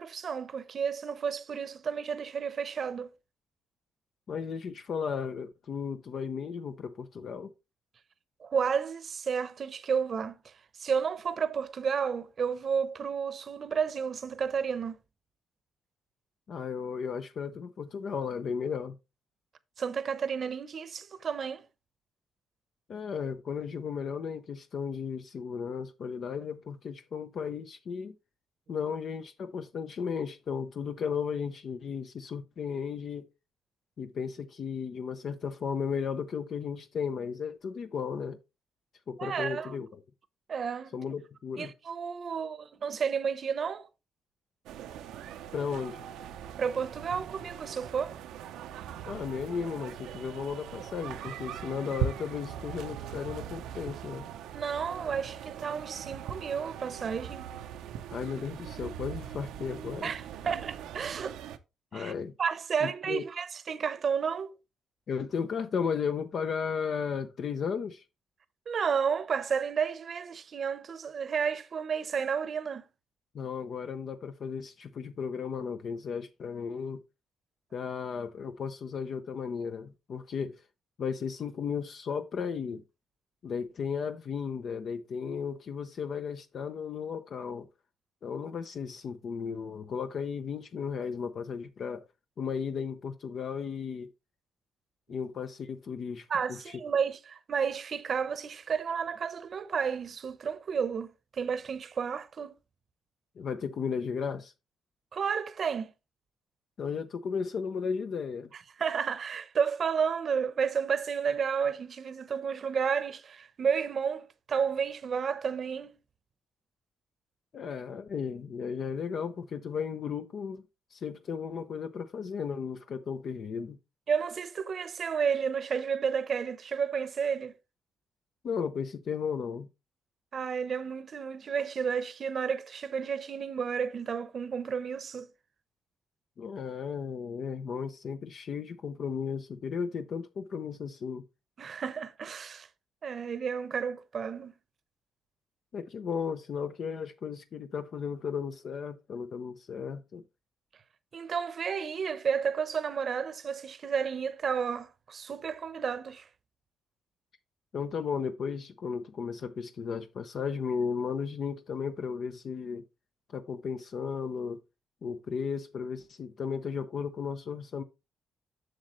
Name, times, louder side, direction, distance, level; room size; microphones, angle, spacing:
voice 1, 0.0-3.1 8.4-10.5 10.8-15.0 19.8-21.7 39.2-39.8 40.5-40.9 41.6-43.9 46.6-48.2 54.5-57.5 60.0-61.4 61.9-62.1 62.4-64.6 68.7-72.8 96.3-101.1 101.3-102.5 105.1-105.9 108.8-115.9 124.1-127.6 130.3-135.3 141.6-142.7 143.0-144.5 151.1-156.3, right 6 dB, 50° right, 0.8 m, -31 dB
voice 2, 4.3-7.5 16.5-19.0 22.9-28.2 28.7-33.3 34.0-38.4 39.1-40.0 40.9-41.7 45.5-46.1 49.1-54.3 58.1-60.1 60.4-60.5 61.9-62.3 62.8-63.2 65.1-68.0 73.3-77.0 77.7-80.6 81.0-82.8 83.4-87.7 88.2-92.0 92.4-94.1 95.1-96.8 103.4-104.5 106.8-108.5 117.5-120.6 120.9-123.8 128.4-129.7 136.4-141.3 145.7-150.2 157.7-162.8 163.3-164.6 165.0-167.8, left 6 dB, 55° left, 0.6 m, -35 dB
sound 1, 44.7-61.6, right 9 dB, 90° right, 0.6 m, -40 dB
7.7 x 6.5 x 3.1 m
cardioid pair, 90°, 0 cm